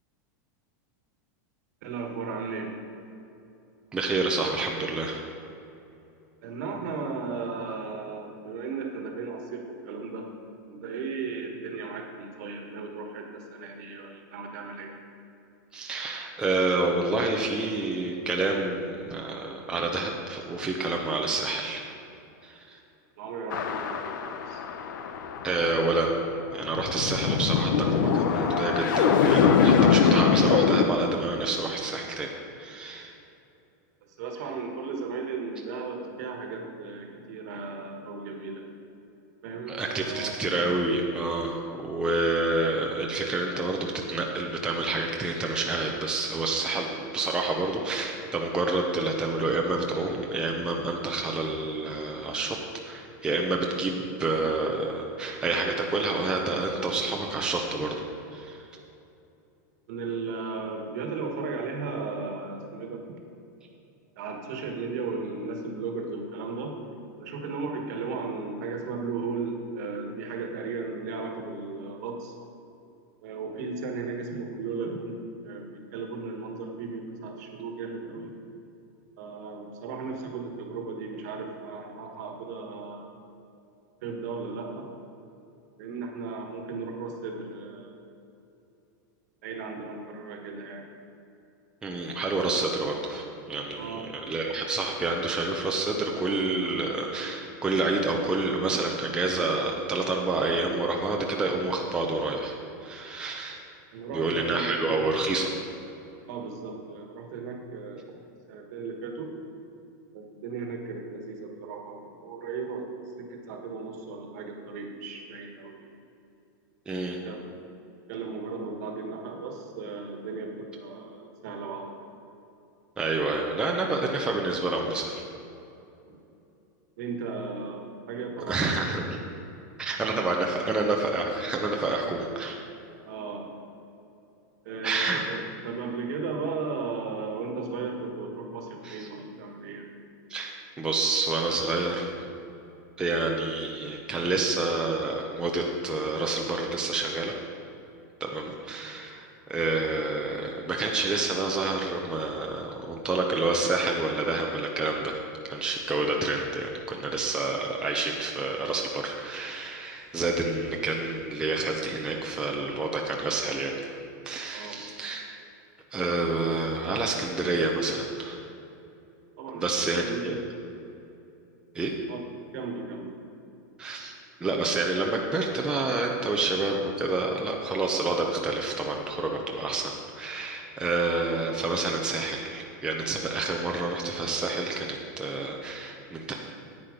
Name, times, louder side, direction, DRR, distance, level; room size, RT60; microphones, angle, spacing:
voice 1, 1.8-2.7 6.4-10.3 10.7-14.9 23.2-24.6 34.2-38.6 39.4-40.4 59.9-63.0 64.2-66.7 67.2-72.3 73.2-78.3 79.2-83.2 84.0-84.9 85.8-87.9 89.4-90.8 93.8-94.0 103.9-105.0 106.3-108.1 108.5-109.3 110.1-112.9 113.2-115.9 117.2-117.4 118.1-122.0 126.1-126.2 127.0-128.8 132.0-132.2 133.0-133.5 134.6-139.9 164.5-164.8 169.4-170.4 172.1-172.2 172.5-173.1, right 4 dB, 60° right, 3 dB, 1.5 m, -35 dB
voice 2, 3.9-5.2 15.7-21.8 22.4-22.8 25.4-26.1 26.5-33.1 39.7-52.6 52.8-58.0 58.3-58.7 91.8-103.6 104.1-105.5 116.9-117.2 123.0-125.2 128.5-129.2 129.8-132.6 134.8-135.2 138.8-139.1 140.3-142.3 143.0-147.3 148.2-155.2 155.4-163.9 164.2-165.3 165.9-168.5 169.6-170.4 171.7-171.9 173.8-174.1 174.4-186.3, right 3 dB, 10° right, 0 dB, 0.6 m, -28 dB
sound 1, 23.5-26.0 26.5-30.9, left 6 dB, 85° left, 0.8 m, -23 dB
9.9 x 8.4 x 5.1 m, 2.8 s
supercardioid pair, 160°, 10 cm